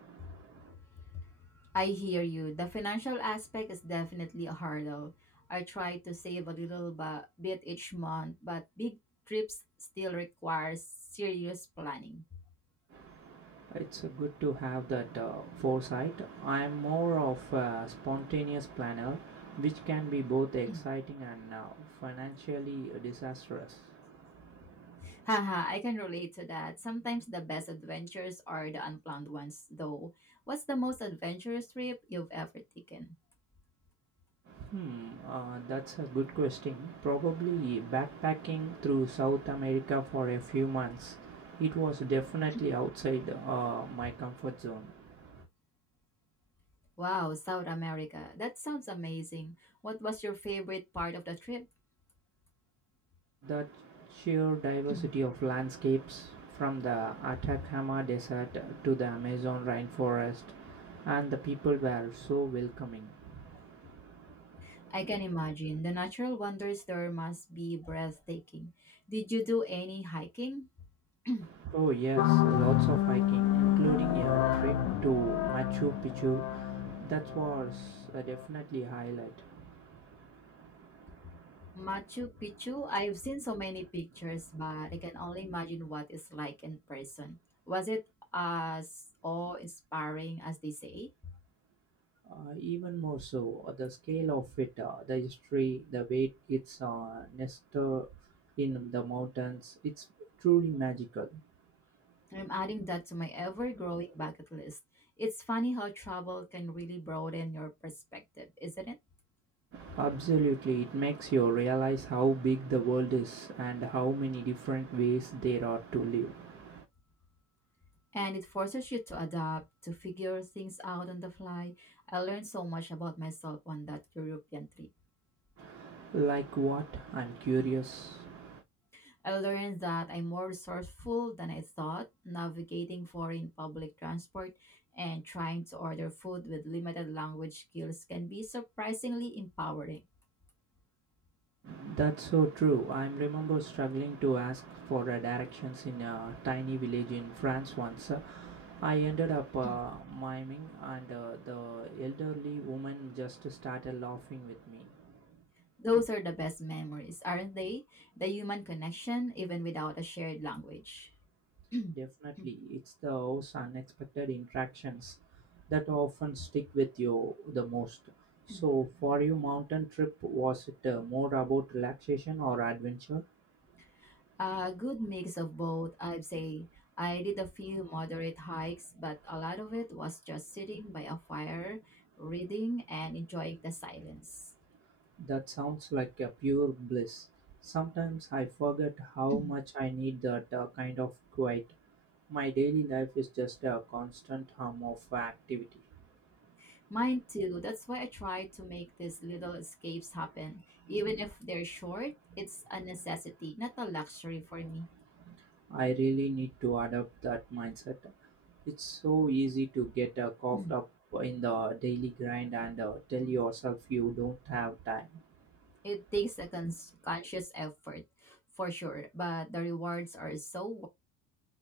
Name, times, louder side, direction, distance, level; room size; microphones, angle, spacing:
voice 1, 1.7-5.1 5.5-9.0 9.3-9.4 10.0-10.8 11.1-12.2 20.7-20.8 25.0-32.5 32.9-33.1 47.0-49.5 49.8-51.7 54.9-55.1 64.6-70.7 71.2-71.5 81.7-87.4 87.7-88.0 88.3-88.8 89.2-91.1 102.3-104.8 105.2-108.9 118.1-124.9 127.6-127.7 128.9-140.0 149.6-149.8 155.8-161.1 161.7-161.9 162.4-162.5 168.5-168.6 174.0-176.6 177.0-184.2 189.3-189.5 196.6-200.6 200.9-202.1 202.4-204.9 210.5-210.7 215.8-220.9, equal, 5° left, 1.2 m, -37 dB
voice 2, 13.7-21.7 22.0-23.8 24.9-25.0 34.7-44.9 53.4-53.7 54.1-63.1 71.7-79.3 92.3-98.1 98.6-99.7 100.4-101.3 109.7-116.8 125.6-128.6 141.7-154.9 162.0-163.8 164.2-165.1 165.7-168.0 168.5-173.2 185.3-187.3 187.6-191.1 191.4-191.6 192.3-195.6 205.3-205.4 205.7-207.7 208.8-210.8 211.1-215.0, right 5 dB, 35° right, 0.9 m, -33 dB
sound 1, 72.2-78.4, left 15 dB, 65° left, 0.6 m, -29 dB
4.0 x 2.2 x 3.4 m
cardioid pair, 135°, 35 cm